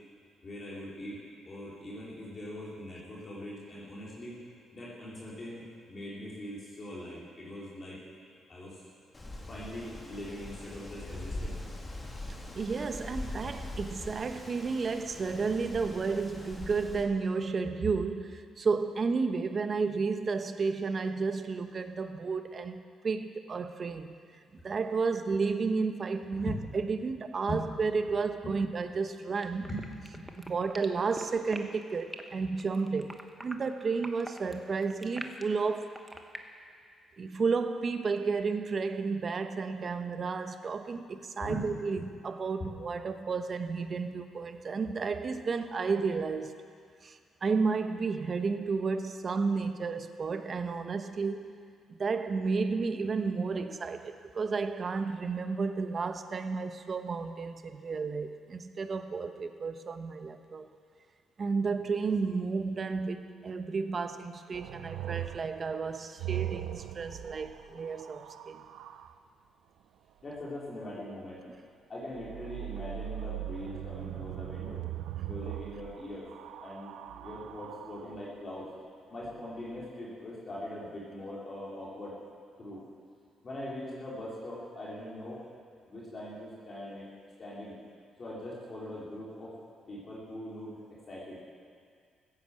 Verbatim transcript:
where I would eat, or even if there was network coverage. And honestly, that uncertainty made me feel so alive. It was like I was finally living instead of just existing. Yes, and that exact feeling like suddenly the world is bigger than your schedule. So, anyway, when I reached the station, I just looked at the board and picked a train that was leaving in five minutes. I didn't ask where it was going, I just ran, bought a last second ticket, and jumped in. And the train was surprisingly full of full of people carrying trekking bags and cameras, talking excitedly about waterfalls and hidden viewpoints. And that is when I realized I might be heading towards some nature spot, and honestly, that made me even more excited because I can't remember the last time I saw mountains in real life instead of wallpapers on my laptop. And the train moved, and with every passing station, I felt like I was shedding stress like layers of skin. That's such a cinematic moment. I can literally imagine the breeze coming through the window, music in your ears, and your thoughts floating like clouds. My spontaneous trip started a bit more uh, awkward through. When I reached the bus stop, I didn't know which line to stand in, stand in, so I just followed a group of people who looked excited.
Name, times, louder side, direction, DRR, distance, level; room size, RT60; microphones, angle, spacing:
voice 1, 0.4-1.2 1.5-4.4 4.7-8.0 8.5-8.8 9.5-11.6 26.3-26.5 27.5-27.6 28.4-28.7 29.5-29.8 30.1-30.3 41.4-41.7 70.2-71.4 71.9-74.8 75.2-76.2 76.6-78.7 79.1-82.2 82.6-82.8 83.4-85.4 85.8-87.1 87.4-87.8 88.2-89.5 89.9-90.8 91.1-91.4, left 1 dB, 35° left, -7 dB, 3.7 m, -41 dB
Wind, 9.1-17.0, left 1 dB, 20° left, 2.1 m, -42 dB
voice 2, 12.5-24.1 24.6-29.7 30.5-36.0 37.2-46.6 47.0-51.6 52.0-60.7 61.4-68.6, right 4 dB, 40° right, 9 dB, 0.9 m, -32 dB
sound 1, 29.4-36.4, right 1 dB, 10° right, 1.2 m, -43 dB
sound 2, 64.5-69.1 72.1-78.2 79.2-79.8, right 13 dB, 90° right, 0.5 m, -40 dB
15.5 x 9.9 x 7.5 m, 2.2 s
cardioid pair, 90°, 0 cm